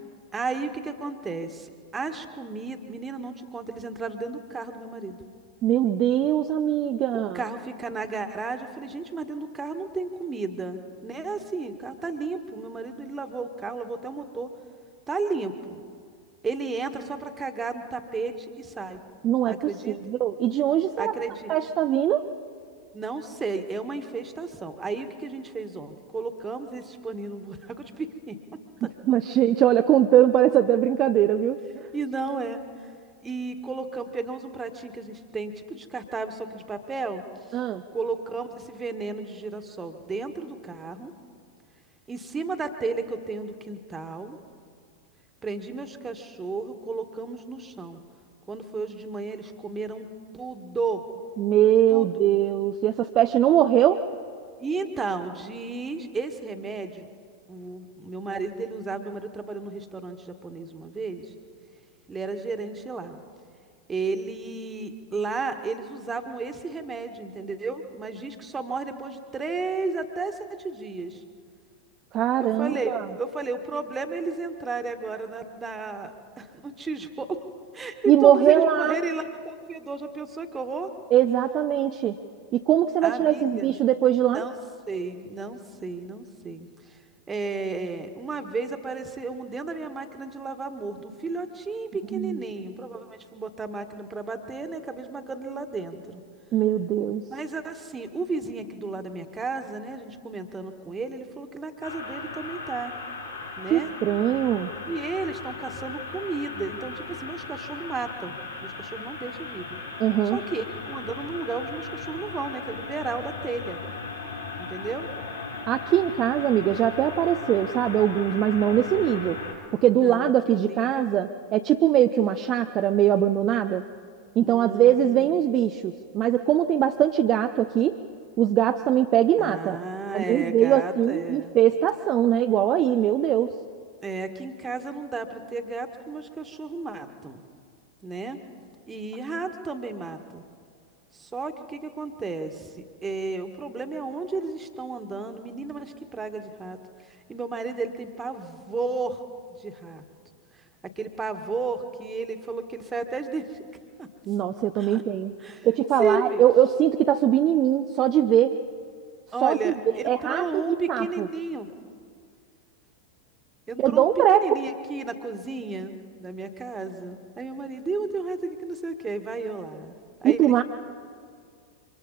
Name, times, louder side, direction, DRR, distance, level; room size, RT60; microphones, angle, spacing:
voice 1, 0.3-5.2 7.1-14.5 15.1-15.8 16.4-19.0 19.5-20.0 21.0-21.5 22.9-28.4 28.8-28.9 31.9-32.9 33.2-37.2 37.5-37.6 37.9-41.1 42.1-44.4 45.4-48.0 48.5-50.1 50.3-51.0 51.9-52.1 54.6-57.1 57.5-61.3 62.1-63.2 63.9-71.2 72.4-77.4 77.7-80.9 83.0-83.8 84.3-84.5 84.9-87.0 87.3-96.2 97.3-102.9 103.6-103.9 104.9-108.4 108.6-109.7 110.3-113.8 114.6-115.1 120.0-121.1 124.4-125.3 129.4-131.6 134.0-137.4 138.0-138.4 138.9-140.4 141.1-146.8 147.0-149.2 149.6-150.0 150.5-150.6 151.0-153.6 154.0-154.1 154.8-155.0 155.4-155.7 156.0-156.4 159.3-161.7 163.7-164.1 164.3-165.9 166.2-169.9 170.2-170.6, right 4 dB, 15° right, 7 dB, 1.7 m, -33 dB
voice 2, 5.6-7.4 19.2-21.1 21.5-22.3 29.0-31.8 37.5-37.8 51.4-54.0 72.1-73.0 78.1-78.9 81.1-82.2 82.5-84.4 92.1-92.4 96.5-97.2 103.7-104.7 110.0-110.4 115.7-119.4 119.8-123.8 124.4-128.0 128.4-129.8 130.1-133.5 154.3-155.3 155.6-158.6 159.4-159.7 160.0-161.3 163.8-164.4 170.2-170.6, right 11 dB, 35° right, 8 dB, 0.7 m, -21 dB
sound 1, 101.8-119.5, left 4 dB, 80° left, 3.1 m, -37 dB
28.5 x 25.0 x 4.1 m, 2.2 s
figure-of-eight pair, 90°, 0 cm